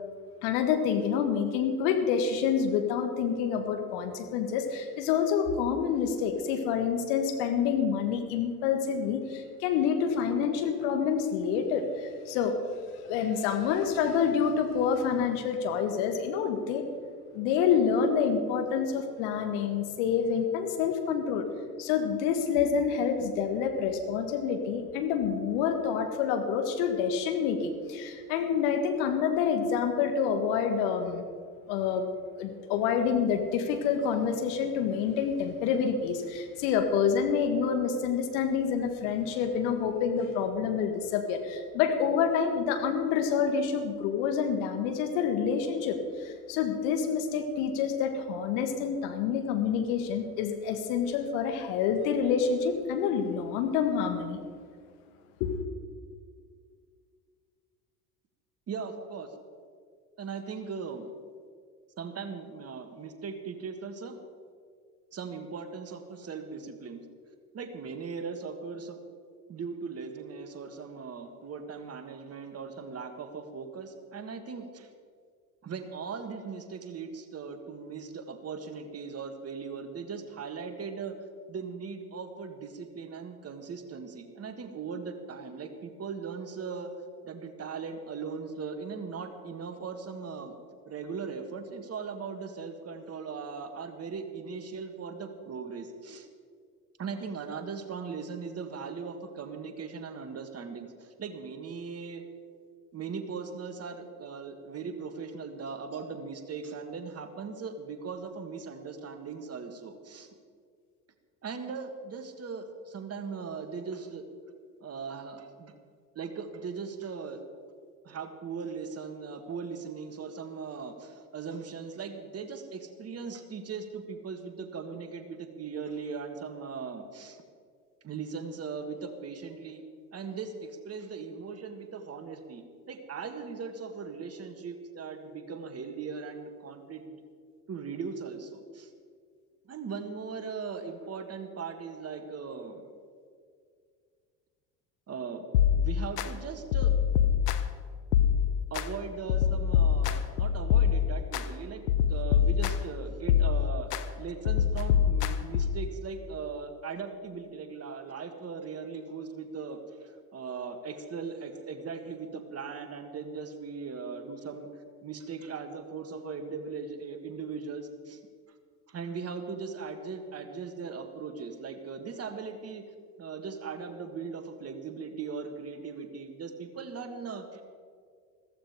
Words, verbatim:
Another thing, you know, making quick decisions without thinking about consequences is also a common mistake. Say, for instance, spending money impulsively can lead to financial problems later. So, when someone struggles due to poor financial choices, you know, they they learn the importance of planning, saving, and self-control. So, this lesson helps develop responsibility and a more thoughtful approach to decision making. And I think another example to avoid um, uh, avoiding the difficult conversation to maintain temporary peace. See, a person may ignore misunderstandings in a friendship, you know, hoping the problem will disappear. But over time, the unresolved issue grows and damages the relationship. So this mistake teaches that honest and timely communication is essential for a healthy relationship and a long-term harmony. Yeah, of course. And I think uh, sometimes uh, mistake teaches us uh, some importance of self discipline. Like many errors occurs uh, due to laziness or some uh, poor time management or some lack of a focus. And I think when all these mistakes leads uh, to missed opportunities or failure, they just highlighted uh, the need of uh, discipline and consistency. And I think over the time, like people learns uh, that the talent alone uh, in a not enough or some uh, regular efforts. It's all about the self control uh, are very initial for the progress. And I think another strong lesson is the value of a communication and understandings. Like many many personals are uh, very professional the, about the mistakes and then happens uh, because of a misunderstandings also. And uh, just uh, sometimes uh, they just uh, like uh, they just uh, have poor listen uh, poor listenings or some uh, assumptions, like they just experience teaches to people with the communicate with the clearly and some uh, listens uh, with the patiently, and this express the emotion with the honesty. Like as a results of a relationships that become a healthier and conflict to reduce also. And one more uh, important part is like uh, uh, we have to just uh, avoid uh, some uh, not avoid it that basically, like uh, we just uh, get uh, lessons from mistakes, like uh, adaptability, like la- life uh, rarely goes with the uh, excel ex- exactly with the plan, and then just we uh, do some mistake as a force of our individual individuals, and we have to just adjust adjust their approaches, like uh, this ability uh, just adapt the build of a flexibility or creativity, just people learn uh,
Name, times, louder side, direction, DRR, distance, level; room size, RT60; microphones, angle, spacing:
voice 1, 0.4-12.6 13.1-16.8 17.3-21.5 21.8-31.2 31.7-32.1 32.4-54.4 55.4-55.5, left 7 dB, 60° left, 6 dB, 1.9 m, -27 dB
voice 2, 58.7-59.3 60.2-61.1 62.0-64.2 65.1-67.0 67.5-69.0 69.5-74.9 75.6-81.1 81.5-86.9 87.2-90.5 90.9-96.3 97.0-102.2 102.9-110.3 111.4-114.2 114.8-115.7 116.2-117.4 118.0-127.4 128.0-129.8 130.1-137.2 137.7-138.9 139.7-142.9 145.1-145.4 145.7-146.9 148.7-151.8 152.1-153.9 154.2-164.7 165.0-168.2 168.9-172.8 173.2-177.6, right 5 dB, 30° right, 7 dB, 1.8 m, -39 dB
sound 1, 145.5-146.3 146.7-147.8 148.1-148.9 149.3-151.4 151.9-152.9 153.3-154.0 154.5-155.9, left 8 dB, 75° left, 0.9 m, -25 dB
15.0 x 14.5 x 5.0 m, 2.1 s
figure-of-eight pair, 65°, 47 cm